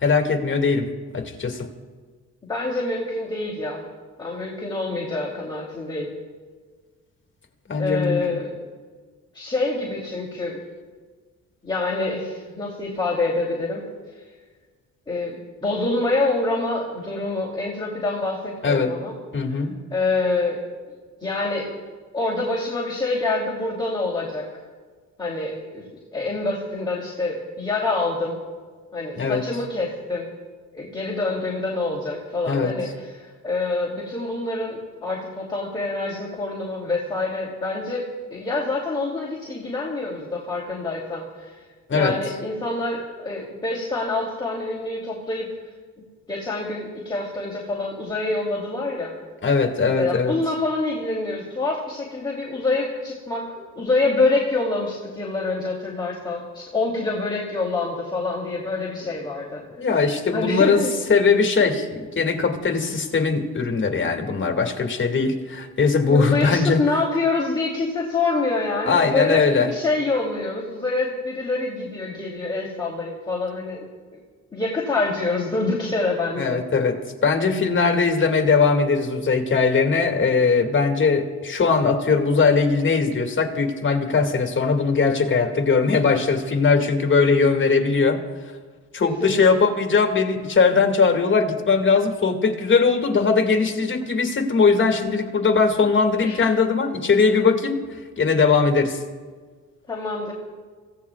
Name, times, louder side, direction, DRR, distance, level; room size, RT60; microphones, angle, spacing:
voice 1, 0.0-0.9 1.1-1.7 7.7-8.4 18.6-18.9 19.3-19.8 29.2-29.4 32.5-32.7 41.9-42.2 49.4-50.3 59.8-60.8 61.1-66.8 68.9-69.7 76.4-77.0 77.2-88.2 88.9-97.8 98.2-99.0, left 4 dB, 40° left, 4 dB, 2.1 m, -20 dB
voice 2, 2.5-3.8 4.2-6.1 7.8-8.6 9.3-10.6 11.6-13.8 15.1-19.1 19.5-19.6 19.9-20.6 21.2-21.8 22.1-24.4 25.2-25.8 26.1-28.4 28.9-30.3 30.7-41.6 41.9-45.5 46.3-49.1 49.8-59.6 60.3-60.9 66.1-73.8 74.5-76.6 89.0-89.7 96.2-96.4 99.9-100.3, left 3 dB, 15° left, -5 dB, 2.8 m, -26 dB
27.0 x 16.5 x 2.4 m, 1.5 s
cardioid pair, 90°, 30 cm